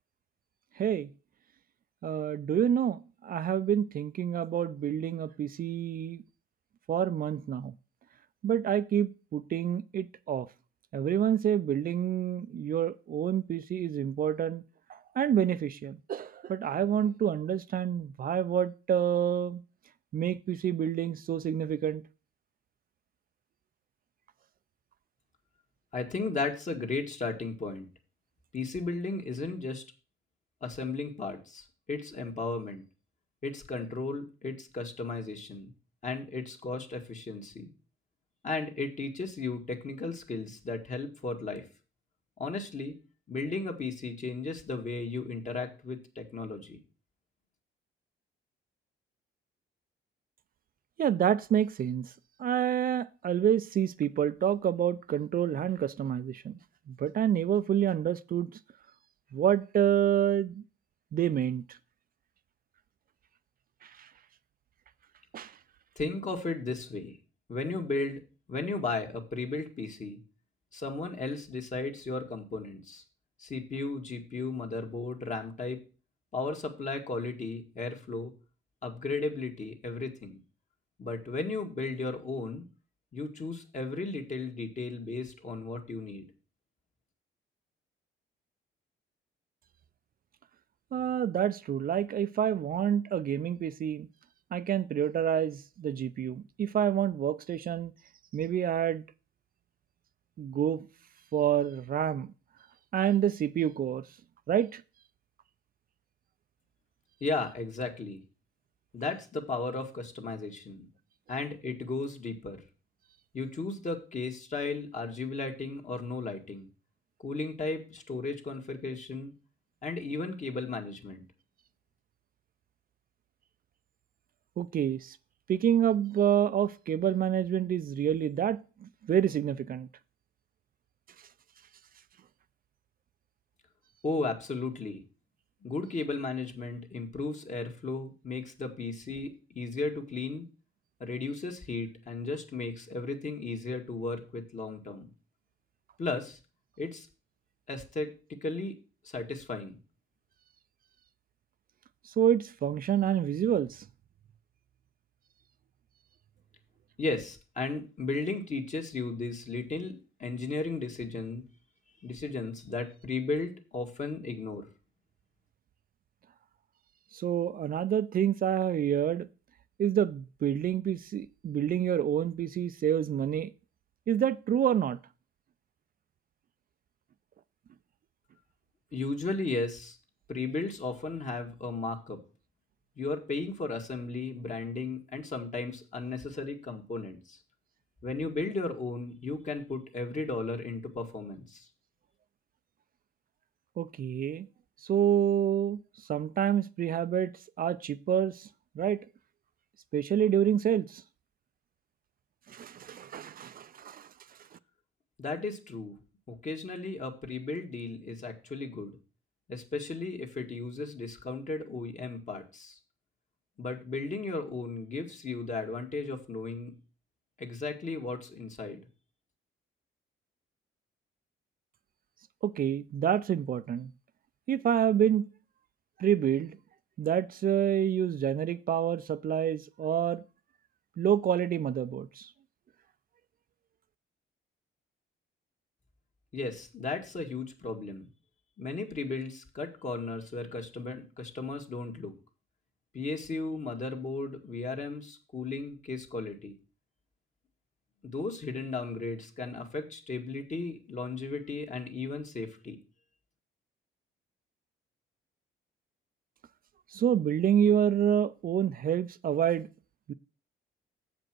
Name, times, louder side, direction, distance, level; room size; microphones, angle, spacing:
voice 1, 0.8-1.1 2.0-6.2 6.9-7.7 8.4-10.5 10.9-14.6 15.2-19.6 20.1-22.0 51.0-52.1 52.4-56.5 57.0-58.5 59.3-60.5 61.1-61.6 65.3-65.5 90.9-94.1 94.5-97.9 98.3-99.0 100.4-100.8 101.3-102.3 102.9-104.0 104.5-104.8 124.6-125.2 125.5-128.6 129.1-129.9 152.2-153.8 167.1-169.3 169.8-173.5 174.1-175.0 193.8-194.5 194.9-195.8 196.1-197.3 197.6-198.5 198.8-199.0 199.9-201.0 202.5-204.1 222.4-223.9 224.5-225.2 226.0-226.6 227.0-230.2 231.0-232.3 256.9-259.7 260.1-260.2, right 9 dB, 45° right, 0.4 m, -28 dB
voice 2, 25.9-27.9 28.5-29.8 30.6-32.8 33.4-35.7 36.0-37.7 38.4-41.6 42.4-43.0 43.3-46.8 66.0-67.1 67.5-68.2 68.5-70.2 70.7-73.0 73.4-75.8 76.3-78.3 78.8-80.4 81.0-82.7 83.1-86.2 107.2-108.2 108.9-110.9 111.3-112.6 113.3-116.7 117.2-119.3 119.8-121.2 134.0-135.0 135.6-140.5 141.0-145.1 146.0-146.4 146.8-147.1 147.7-148.1 148.4-148.7 149.0-149.8 157.0-161.4 162.0-164.7 178.9-180.0 180.3-182.2 183.0-187.4 188.0-191.7 205.2-206.0 206.3-208.9 209.5-212.8 213.6-216.8 217.4-218.8 236.3-238.1 238.6-242.1 242.9-246.5 248.0-252.8, left 3 dB, 40° left, 1.7 m, -35 dB
7.6 x 5.1 x 6.1 m
cardioid pair, 90°, 20 cm